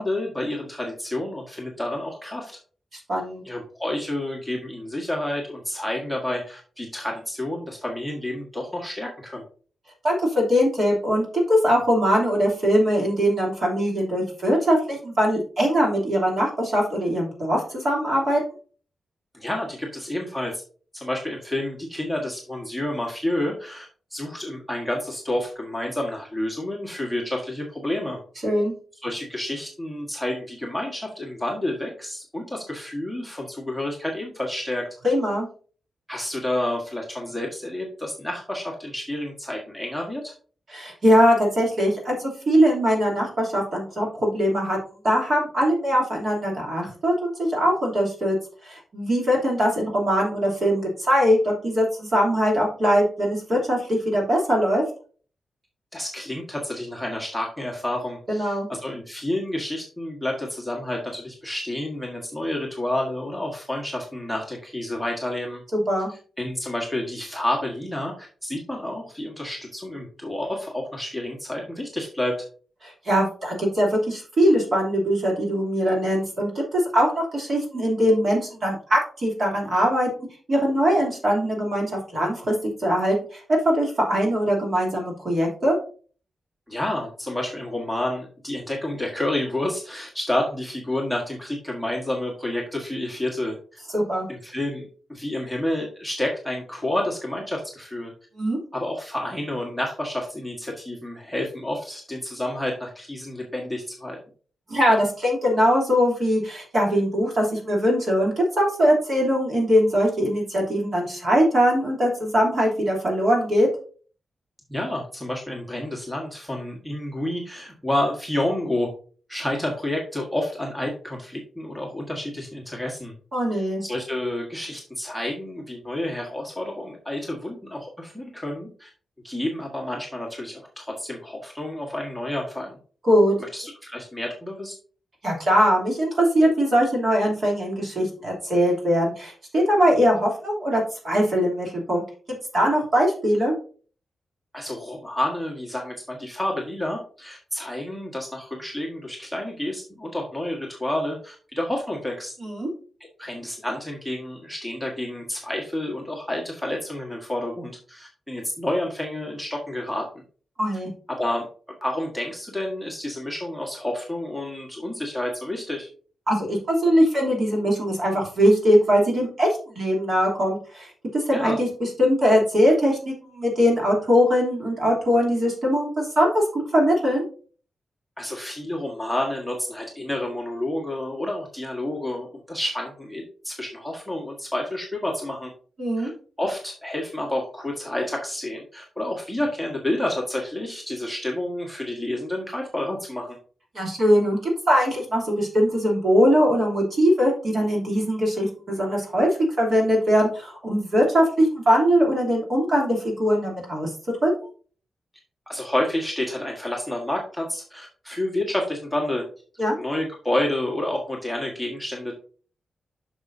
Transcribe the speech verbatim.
bei ihren Traditionen und findet darin auch Kraft. Spannend. Ihre Bräuche geben ihnen Sicherheit und zeigen dabei, wie Traditionen das Familienleben doch noch stärken können. Danke für den Tipp. Und gibt es auch Romane oder Filme, in denen dann Familien durch wirtschaftlichen Wandel enger mit ihrer Nachbarschaft oder ihrem Dorf zusammenarbeiten? Ja, die gibt es ebenfalls. Zum Beispiel im Film Die Kinder des Monsieur Mafieux sucht im- ein ganzes Dorf gemeinsam nach Lösungen für wirtschaftliche Probleme. Schön. Solche Geschichten zeigen, wie Gemeinschaft im Wandel wächst und das Gefühl von Zugehörigkeit ebenfalls stärkt. Prima. Hast du da vielleicht schon selbst erlebt, dass Nachbarschaft in schwierigen Zeiten enger wird? Ja, tatsächlich. Also viele in meiner Nachbarschaft dann Jobprobleme hatten, da haben alle mehr aufeinander geachtet und sich auch unterstützt. Wie wird denn das in Romanen oder Filmen gezeigt, ob dieser Zusammenhalt auch bleibt, wenn es wirtschaftlich wieder besser läuft? Das klingt tatsächlich nach einer starken Erfahrung. Genau. Also in vielen Geschichten bleibt der Zusammenhalt natürlich bestehen, wenn jetzt neue Rituale oder auch Freundschaften nach der Krise weiterleben. Super. In zum Beispiel Die Farbe Lila sieht man auch, wie Unterstützung im Dorf auch nach schwierigen Zeiten wichtig bleibt. Ja, da gibt es ja wirklich viele spannende Bücher, die du mir da nennst. Und gibt es auch noch Geschichten, in denen Menschen dann aktiv daran arbeiten, ihre neu entstandene Gemeinschaft langfristig zu erhalten, etwa durch Vereine oder gemeinsame Projekte? Ja, zum Beispiel im Roman Die Entdeckung der Currywurst starten die Figuren nach dem Krieg gemeinsame Projekte für ihr Viertel. Super. Im Film Wie im Himmel stärkt ein Chor das Gemeinschaftsgefühl. Mhm. Aber auch Vereine und Nachbarschaftsinitiativen helfen oft, den Zusammenhalt nach Krisen lebendig zu halten. Ja, das klingt genauso wie, ja, wie ein Buch, das ich mir wünsche. Und gibt es auch so Erzählungen, in denen solche Initiativen dann scheitern und der Zusammenhalt wieder verloren geht? Ja, zum Beispiel in Brennendes Land von Ingui wa Fiongo scheitern Projekte oft an alten Konflikten oder auch unterschiedlichen Interessen. Oh nee. Solche Geschichten zeigen, wie neue Herausforderungen alte Wunden auch öffnen können, geben aber manchmal natürlich auch trotzdem Hoffnung auf einen Neuanfang. Gut. Möchtest du vielleicht mehr darüber wissen? Ja klar, mich interessiert, wie solche Neuanfänge in Geschichten erzählt werden. Steht dabei eher Hoffnung oder Zweifel im Mittelpunkt? Gibt es da noch Beispiele? Also Romane, wie sagen wir jetzt mal Die Farbe Lila, zeigen, dass nach Rückschlägen durch kleine Gesten und auch neue Rituale wieder Hoffnung wächst. Mhm. In Brennendes Land hingegen stehen dagegen Zweifel und auch alte Verletzungen im Vordergrund, wenn jetzt Neuanfänge in Stocken geraten. Oh nee. Aber warum denkst du denn, ist diese Mischung aus Hoffnung und Unsicherheit so wichtig? Also ich persönlich finde, diese Mischung ist einfach wichtig, weil sie dem echten Leben nahe kommt. Gibt es denn Ja, eigentlich bestimmte Erzähltechniken, mit denen Autorinnen und Autoren diese Stimmung besonders gut vermitteln? also viele Romane nutzen halt innere Monologe oder auch Dialoge, um das Schwanken in- zwischen Hoffnung und Zweifel spürbar zu machen. Mhm. Oft helfen aber auch kurze Alltagsszenen oder auch wiederkehrende Bilder tatsächlich, diese Stimmung für die Lesenden greifbarer zu machen. Ja, schön. Und gibt es da eigentlich noch so bestimmte Symbole oder Motive, die dann in diesen Geschichten besonders häufig verwendet werden, um wirtschaftlichen Wandel oder den Umgang der Figuren damit auszudrücken? Also häufig steht halt ein verlassener Marktplatz für wirtschaftlichen Wandel. Ja. Neue Gebäude oder auch moderne Gegenstände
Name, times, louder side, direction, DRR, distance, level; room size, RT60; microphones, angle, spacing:
voice 1, 0.0-2.6 3.4-9.4 19.3-20.6 20.9-28.2 29.0-34.8 36.1-40.3 55.9-65.6 66.4-72.3 86.7-93.5 94.3-98.1 98.7-104.2 114.7-118.9 119.3-123.1 123.8-128.9 129.2-132.8 133.4-134.7 144.5-152.3 153.0-160.1 161.1-161.5 161.8-165.9 171.3-171.6 178.2-185.5 186.0-186.1 186.4-193.4 205.5-209.2 209.8-212.1, left 1 dB, ahead, 0 dB, 1.4 m, -29 dB
voice 2, 3.1-3.4 10.0-18.4 28.4-28.7 35.0-35.5 40.7-44.8 45.0-48.4 48.6-54.8 58.3-58.7 65.7-66.1 72.8-80.1 80.5-82.5 82.8-85.8 93.9-94.3 98.4-98.6 104.7-113.7 123.3-123.8 133.0-133.4 135.2-142.0 142.5-143.5 152.4-152.7 160.6-160.9 166.3-171.7 172.0-177.2 185.8-186.1 193.7-194.4 194.7-199.3 199.6-203.9 204.2-204.3 209.6-209.8, equal, 45° right, -1 dB, 2.9 m, -21 dB
10.0 x 6.3 x 2.7 m, 0.41 s
wide cardioid pair, 160°, 0 cm